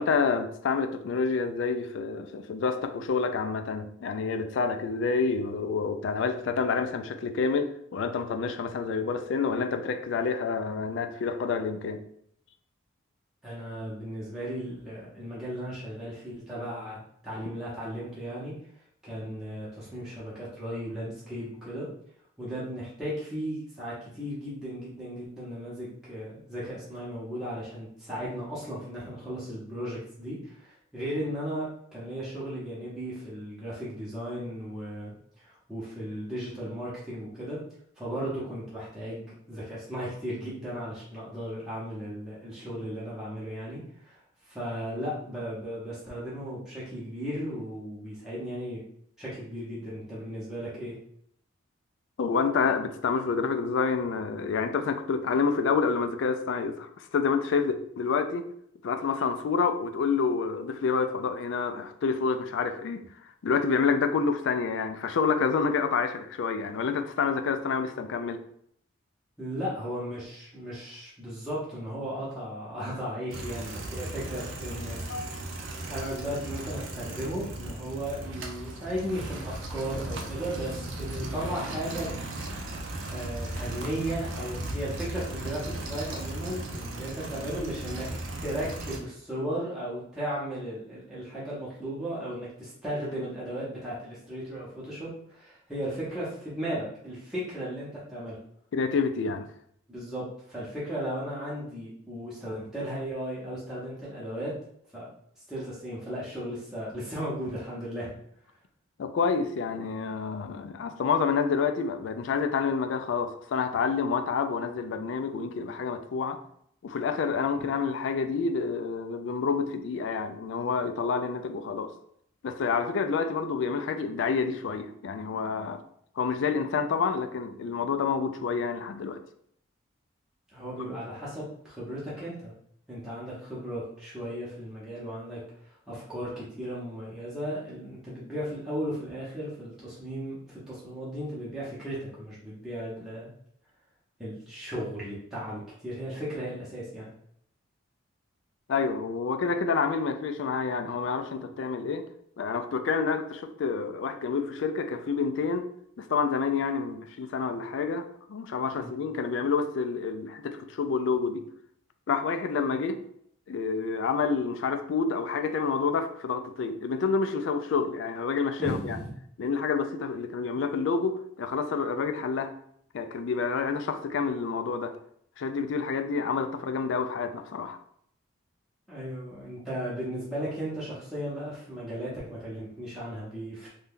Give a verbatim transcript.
أنت بتستعمل التكنولوجيا إزاي في في في دراستك وشغلك عامةً؟ يعني هي بتساعدك إزاي و وبتاع هل بتعتمد عليها مثلًا بشكل كامل والّا أنت مطنّشها مثلًا زي كبار السن والّا أنت بتركّز عليها إنها تفيدك قدر الإمكان؟ انا بالنسبه لي ال- المجال اللي انا شغال فيه اللي تبع التعليم اللي انا اتعلمته يعني كان آه، تصميم شبكات ري ولاندسكيب وكده. وده بنحتاج فيه ساعات كتير جدا جدا جدا نماذج آه، ذكاء اصطناعي موجودة علشان تساعدنا اصلا في ان احنا نخلص البروجيكتس دي. غير ان انا كان ليا شغل جانبي في الجرافيك ديزاين وفي الديجيتال ماركتينج وكده. فبرضه كنت بحتاج ذكاء اصطناعي كتير جدا علشان اقدر اعمل ال- الشغل اللي انا بعمله يعني. فلا ب ب بستخدمه بشكل كبير وبيساعدني يعني بشكل كبير جدا. انت بالنسبة لك ايه؟ هو أنت بتستعمله في الجرافيك ديزاين يعني أنت مثلًا كنت بتتعلمه في الأول قبل ما الذكاء الاصطناعي يظهر، بس أنت زي ما أنت شايف د دلوقتي بتبعت له مثلًا صورة وتقول له ضيف لي رائد فضاء هنا، حط لي صورة مش عارف إيه، دلوقتي بيعمل لك ده كله في ثانية يعني، فشغلك أظن جاي قطع عيشك شوية يعني والّا أنت بتستعمل الذكاء الاصطناعي ولسه مكمل؟ لا هو مش مش بالظبط ان هو قطع قطع عيش يعني. بس هي فكرة في ان انا دلوقتي ممكن استخدمه ان هو يساعدني في الافكار او كده، بس اللي يطلع حاجة آه، فنية. أو هي الفكرة في الجرافيك ديزاين عموما اللي أنت تعمله مش إنك تركب الصور أو تعمل ال- ال- الحاجة المطلوبة أو إنك تستخدم الأدوات بتاعة إليستريتور أو فوتوشوب. هي الفكرة في دماغك، الفكرة اللي أنت بتعملها. creativity يعني. بالظبط. فالفكرة لو أنا عندي واستخدمت لها إيه آي أو استخدمت الأدوات ف still the same. فلا الشغل لسه لسه موجود الحمد لله. طب كويس يعني آه، اصل معظم الناس دلوقتي بق- بقت مش عايزه تتعلم المجال خلاص، اصل انا هتعلم واتعب وانزل برنامج ويمكن يبقى حاجه مدفوعه وفي الاخر انا ممكن اعمل الحاجه دي ب- بمربط في دقيقه يعني ان هو يطلع لي الناتج وخلاص. بس على فكره دلوقتي برضو بيعملوا الحاجات الابداعيه دي شويه يعني هو هو مش زي الانسان طبعا لكن الموضوع ده موجود شويه يعني لحد دلوقتي. هو بيبقى على حسب خبرتك انت. انت عندك خبرة شوية في المجال وعندك افكار كتيرة مميزة. ال- انت بتبيع في الاول وفي الاخر في التصميم في التصميمات دي انت بتبيع فكرتك ومش بتبيع ال- الشغل التعب الكتير. هي الفكرة هي الاساس يعني. ايوه هو كده كده العميل ما يفرقش معاه يعني هو ما يعرفش انت بتعمل ايه. انا كنت بتكلم ان انا كنت شفت واحد كان بيقول في شركه كان في بنتين بس طبعا زمان يعني من عشرين سنه ولا حاجه أو مش عارف عشر سنين كانوا بيعملوا بس ال- ال- حته الفوتوشوب واللوجو دي. راح واحد لما جه آه، عمل مش عارف كود او حاجه تعمل الموضوع ده في ضغطتين البنتين دول مش يساووا الشغل يعني الراجل مشاهم يعني لان الحاجه البسيطه اللي كانوا بيعملوها في اللوجو يعني خلاص الراجل حلها يعني كان بيبقى عايز شخص كامل للموضوع ده. شات جي بي تي والحاجات دي عملت طفره جامده قوي في حياتنا بصراحه. ايوه. انت بالنسبة لك انت شخصيا بقى في مجالاتك ما كلمتنيش عنها، بيفرق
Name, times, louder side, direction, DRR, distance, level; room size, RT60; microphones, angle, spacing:
voice 1, 0.0-12.0 52.2-58.4 58.8-63.0 63.4-68.4 75.1-75.2 98.7-99.5 109.0-116.4 116.8-121.9 122.4-125.8 126.2-129.2 148.7-152.1 152.4-155.7 156.0-161.4 162.1-163.0 163.5-169.0 169.4-172.5 172.9-175.0 175.4-177.8, left 5 dB, 70° left, 8 dB, 0.3 m, -28 dB
voice 2, 13.4-17.0 17.2-18.5 19.0-21.9 22.4-37.6 38.0-44.2 44.5-48.8 49.2-50.9 69.4-75.0 75.9-82.1 83.1-88.1 88.4-98.4 99.9-104.5 104.9-105.1 105.5-108.1 130.5-132.5 132.9-143.3 144.2-147.1 158.7-158.9 168.6-169.1 178.9-183.7, equal, ahead, -10 dB, 0.7 m, -36 dB
sound 1, 73.3-89.0, right 1 dB, 75° right, 0.5 m, -37 dB
2.6 x 2.2 x 3.5 m, 0.68 s
head